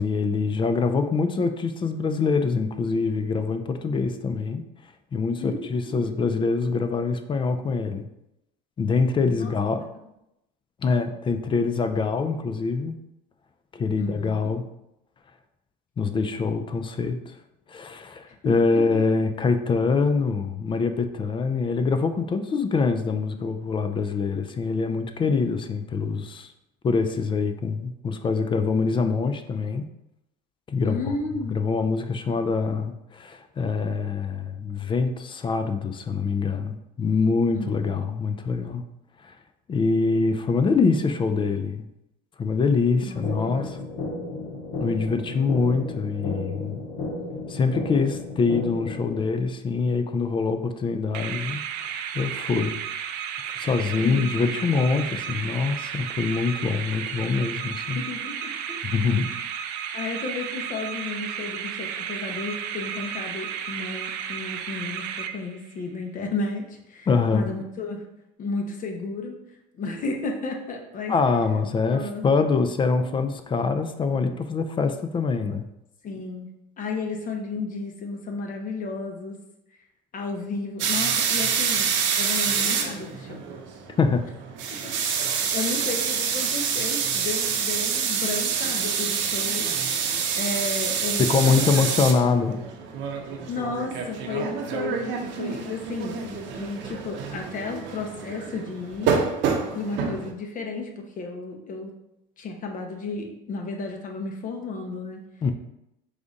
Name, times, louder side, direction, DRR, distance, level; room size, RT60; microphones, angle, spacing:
voice 1, 0.0-4.6 5.1-8.0 8.8-9.9 10.8-13.0 13.7-14.6 16.0-17.3 17.7-26.5 26.8-29.8 30.7-31.2 31.5-38.8 39.2-39.3 39.7-41.9 42.4-43.8 44.8-46.9 47.5-51.6 52.1-52.8 53.6-58.0 58.8-59.3 67.1-67.5 71.1-75.6 84.0-84.2 91.2-92.6 105.4-105.5, left 4 dB, 25° left, 8 dB, 0.4 m, -24 dB
voice 2, 5.4-6.3 9.4-9.5 14.0-14.5 18.4-19.0 30.8-31.6 37.5-38.2 43.1-43.8 54.0-54.5 57.9-58.8 59.9-68.0 68.4-69.4 69.8-71.2 71.9-72.5 76.0-76.5 76.8-79.4 80.1-83.5 84.8-84.9 85.5-92.0 93.5-99.2 99.7-102.0 102.4-105.3, left 3 dB, 40° left, 3 dB, 0.8 m, -33 dB
sound 1, 43.2-49.2, left 2 dB, 80° left, 1.0 m, -33 dB
sound 2, 51.1-65.8, right 8 dB, 90° right, 0.4 m, -33 dB
sound 3, 80.8-100.3, right 6 dB, 65° right, 0.7 m, -27 dB
4.8 x 2.5 x 3.9 m, 0.86 s
supercardioid pair, 105°, 21 cm